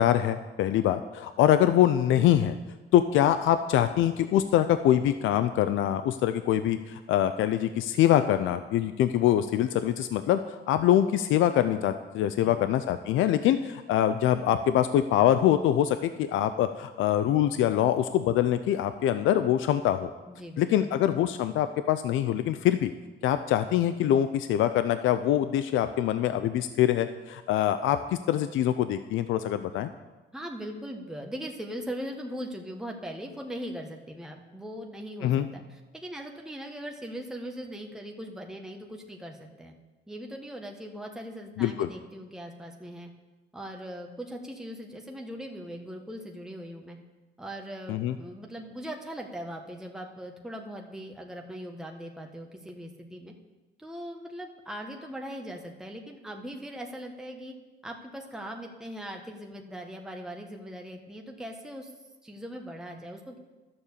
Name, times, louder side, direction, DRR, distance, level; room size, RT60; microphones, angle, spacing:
voice 1, 0.0-2.6 2.9-20.1 20.6-22.9 23.2-29.9 35.2-35.5 41.6-41.9 47.9-48.1, left 11 dB, 85° left, 11 dB, 0.5 m, -24 dB
voice 2, 12.2-12.6 20.3-20.9 30.3-39.7 40.1-43.1 43.5-47.0 47.4-53.3 53.8-57.6 57.8-61.9 62.2-63.4, equal, 5° right, 1 dB, 1.4 m, -40 dB
11.5 x 7.1 x 6.8 m, 1.2 s
cardioid pair, 90°, 20 cm